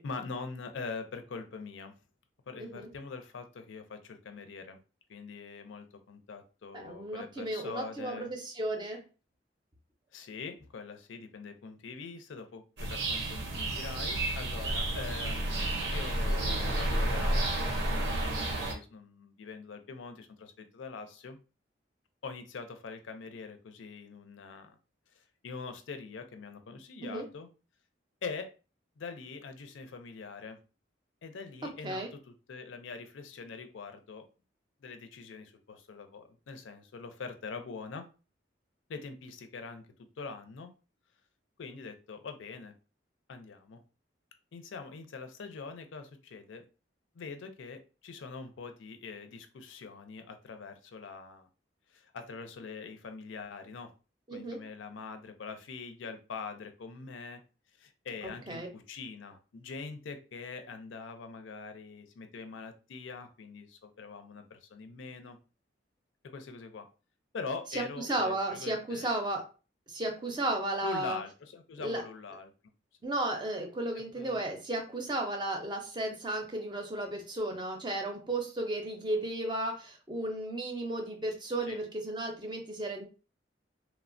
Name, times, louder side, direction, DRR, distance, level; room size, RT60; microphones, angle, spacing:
voice 1, 0.0-1.9 2.5-4.8 5.1-8.3 10.1-17.8 18.2-21.4 22.2-24.8 25.4-27.5 28.2-28.5 29.0-30.6 31.2-34.2 34.8-38.0 38.9-39.8 40.2-40.7 41.6-42.7 43.3-43.8 44.5-46.6 47.1-51.5 51.9-53.9 54.3-57.4 57.8-65.4 66.3-66.9 67.3-69.1 70.8-72.5 74.2-74.4 81.7-81.8, left 4 dB, 85° left, 8 dB, 0.4 m, -43 dB
voice 2, 2.6-2.9 6.7-9.0 15.5-15.7 27.0-27.2 31.6-32.1 54.3-54.6 58.5-58.7 67.7-69.4 69.9-71.2 71.8-72.0 73.0-83.0, right 1 dB, 25° right, 3 dB, 0.5 m, -34 dB
sound 1, 12.8-18.7, right 1 dB, 70° right, 0.7 m, -31 dB
3.0 x 2.1 x 2.5 m, 0.33 s
head